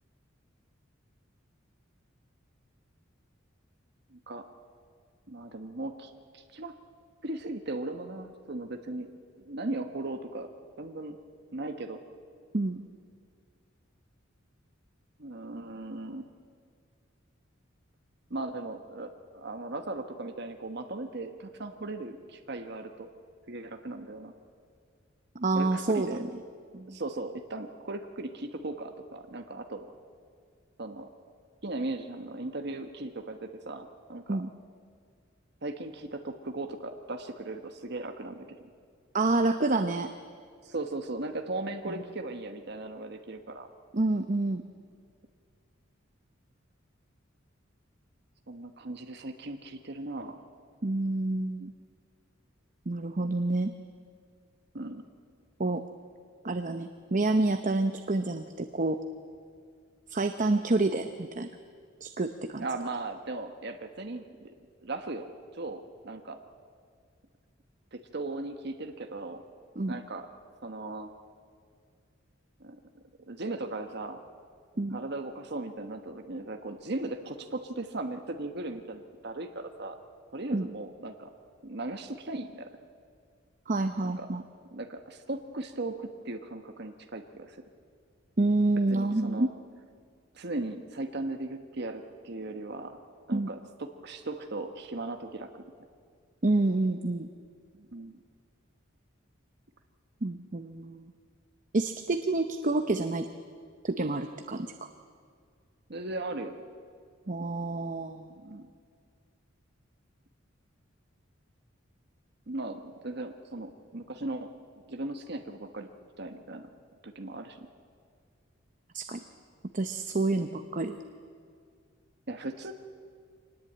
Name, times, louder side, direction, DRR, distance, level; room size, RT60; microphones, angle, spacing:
voice 1, 4.1-4.5 5.3-6.7 7.2-9.1 9.4-10.5 10.8-11.2 11.5-12.0 15.2-16.2 18.3-23.1 23.5-24.3 25.5-26.2 26.9-29.9 30.8-31.1 31.6-34.4 35.6-38.5 40.6-43.7 48.5-50.4 54.7-55.0 62.6-64.5 64.8-66.4 67.9-69.4 69.9-70.3 70.6-71.1 72.6-72.8 73.3-74.2 74.9-80.0 80.3-81.3 81.6-82.7 84.0-84.3 84.7-87.6 88.9-89.5 90.3-93.0 93.3-95.6 97.7-98.2 105.9-106.5 108.4-108.7 112.5-114.5 114.9-115.9 116.2-116.7 117.0-117.6 122.3-122.7, right 2 dB, 55° right, 6 dB, 1.2 m, -37 dB
voice 2, 25.3-26.1 26.7-27.0 34.3-34.5 39.1-40.1 41.9-42.0 43.9-44.6 50.8-51.7 52.9-53.7 55.6-55.8 56.4-59.0 60.1-61.5 62.0-62.6 69.8-70.0 74.8-75.0 80.5-80.7 83.7-84.4 88.4-89.5 93.3-93.5 96.4-97.3 100.2-101.1 101.7-103.3 103.8-104.9 107.3-108.3 118.9-119.2 119.7-121.0, right 2 dB, 40° right, 8 dB, 0.8 m, -28 dB
24.5 x 19.5 x 8.8 m, 2.1 s
head